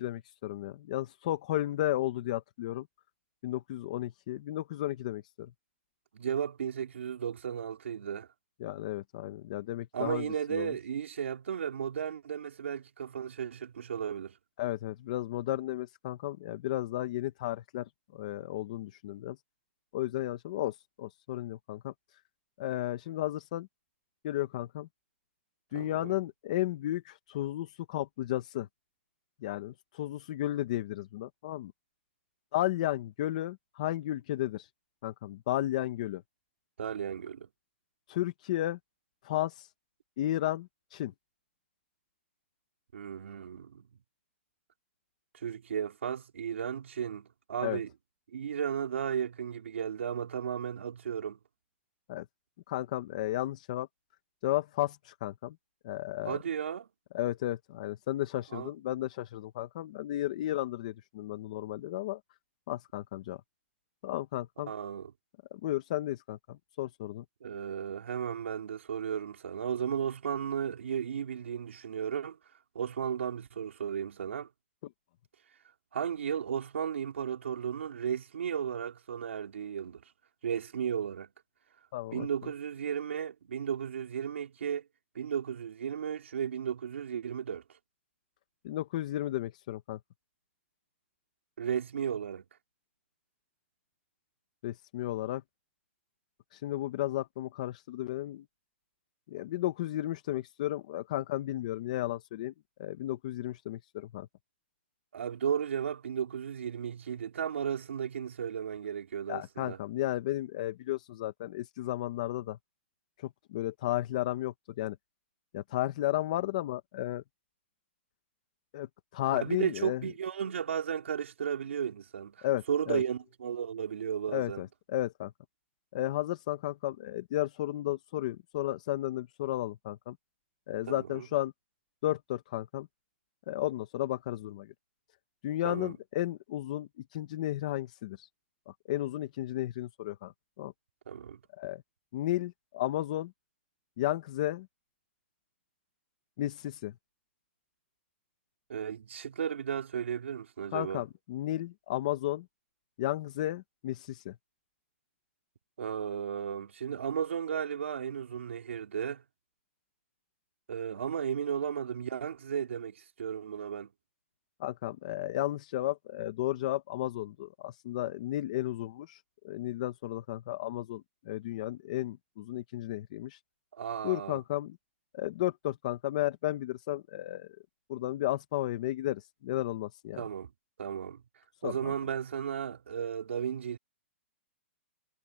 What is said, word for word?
demek istiyorum ya. Yani Stockholm'de oldu diye hatırlıyorum. bin dokuz yüz on iki. bin dokuz yüz on iki demek istiyorum. Cevap bin sekiz yüz doksan altı idi. Yani evet aynen. Ya demek ki Ama daha yine de olmuş. iyi şey yaptım ve modern demesi belki kafanı şaşırtmış olabilir. Evet evet biraz modern demesi kankam. Ya biraz daha yeni tarihler e, olduğunu düşündüm biraz. O yüzden yanlış ama olsun. Olsun sorun yok kankam. Ee, şimdi hazırsan geliyor kankam. Tamam. Dünyanın en büyük tuzlu su kaplıcası. Yani tuzlu su gölü de diyebiliriz buna. Tamam mı? Dalyan Gölü hangi ülkededir? Kankam Dalyan Gölü. Dalyan Gölü. Türkiye, Fas, İran, Çin. Hmm. Türkiye, Fas, İran, Çin. Evet. Abi İran'a daha yakın gibi geldi ama tamamen atıyorum. Evet. Kankam e, yanlış cevap. Cevap Fas'mış kankam. Ee, Hadi ya. evet evet. Aynen. Sen de Aa, şaşırdın. Ben de şaşırdım kankam. Ben de İr- İran'dır diye düşündüm ben de normalde de ama Fas kankam cevap. Tamam kankam. aa. E, buyur sendeyiz kankam. Sor sorunu. Ee, hemen ben de soruyorum sana. O zaman Osmanlı'yı iyi bildiğini düşünüyorum. Osmanlı'dan bir soru sorayım sana. Hangi yıl Osmanlı İmparatorluğu'nun resmi olarak sona erdiği yıldır? Resmi olarak. Tamam açıyorum. bin dokuz yüz yirmi, bin dokuz yüz yirmi iki, bin dokuz yüz yirmi üç ve bin dokuz yüz yirmi dört. bin dokuz yüz yirmi demek istiyorum kanka. Resmi olarak. Resmi olarak. Bak şimdi bu biraz aklımı karıştırdı benim. Ya bin dokuz yüz yirmi üç demek istiyorum. E, Kankam bilmiyorum. Ne yalan söyleyeyim. E, bin dokuz yüz yirmi üç demek istiyorum kanka. Abi doğru cevap bin dokuz yüz yirmi iki idi. Tam arasındakini söylemen gerekiyordu Ya aslında. kankam yani benim e, biliyorsun zaten eski zamanlarda da çok böyle tarihli aram yoktur. Yani ya tarihli aram vardır ama e, e, Ya bir de tarihin çok e, bilgi olunca bazen karıştırabiliyor insan. evet Soru da evet yanıltmalı olabiliyor evet bazen. evet evet kankam. E, hazırsan kankam e, diğer sorunu da sorayım. Sonra senden de bir soru alalım kankam. E, zaten Tamam. şu an dört dört kankam. E, ondan sonra bakarız duruma göre. Dünyanın Tamam. en uzun ikinci nehri hangisidir? Bak en uzun ikinci nehrini soruyor kanka. Tamam. Tamam. E, Nil, Amazon, Yangtze, Mississippi. Ee, şıkları bir daha söyleyebilir misin acaba? Kankam Nil, Amazon, Yangtze, Mississippi. Ee, şimdi Amazon galiba en uzun nehirdi. Ee, ama emin olamadım. Yangtze demek istiyorum buna ben. Kankam e, yanlış cevap. E, doğru cevap Amazon'du. Aslında Nil en uzunmuş. E, Nil'den sonra da kanka Amazon e, dünyanın en uzun ikinci nehriymiş. Buyur Aa, kankam. E, dört dört kankam. Eğer ben bilirsem e, buradan bir Aspava yemeğe gideriz. Neden olmasın yani. tamam, tamam. O Sor zaman kankam. ben sana e, Da Vinci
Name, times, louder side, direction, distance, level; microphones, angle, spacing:
voice 1, 0.0-2.9 3.4-5.5 8.6-10.2 10.5-10.7 14.6-19.4 19.9-21.9 22.6-23.7 24.2-24.9 25.7-28.7 29.4-31.7 32.5-34.7 35.0-36.2 38.1-38.8 39.2-39.7 40.2-41.1 47.6-47.8 52.1-52.2 52.7-53.9 54.4-55.6 55.8-56.4 57.1-62.2 62.7-63.4 64.0-64.7 65.5-67.2 81.9-82.3 88.6-90.0 94.6-95.4 96.5-98.4 99.3-102.5 102.8-104.3 109.3-112.6 113.2-115.0 115.5-117.2 118.7-120.0 122.4-123.0 124.3-125.3 125.9-130.2 130.7-131.5 132.0-132.9 133.5-134.7 135.4-138.3 138.7-140.3 140.6-140.7 141.6-141.8 142.1-143.3 144.0-144.7 146.4-146.9 150.7-152.5 153.0-154.4 164.6-173.4 174.0-174.8 175.1-177.5 177.9-180.2 181.6-181.9, left 14 dB, 35° left, 0.8 m, -33 dB
voice 2, 6.1-8.3 9.9-14.4 25.7-26.2 36.8-37.5 42.9-43.9 45.3-47.9 48.3-51.4 56.3-56.9 58.5-58.7 64.7-65.1 67.4-72.4 72.7-74.5 75.9-80.0 80.4-81.3 82.1-84.8 85.1-87.6 91.6-92.4 105.1-109.8 119.4-124.6 130.9-131.3 135.6-135.9 141.1-141.4 148.7-151.0 155.8-159.2 160.7-163.9 173.7-174.4 180.2-180.5 180.8-181.2 181.6-183.8, right 8 dB, 75° right, 3.7 m, -34 dB
hypercardioid pair, 175°, 7 cm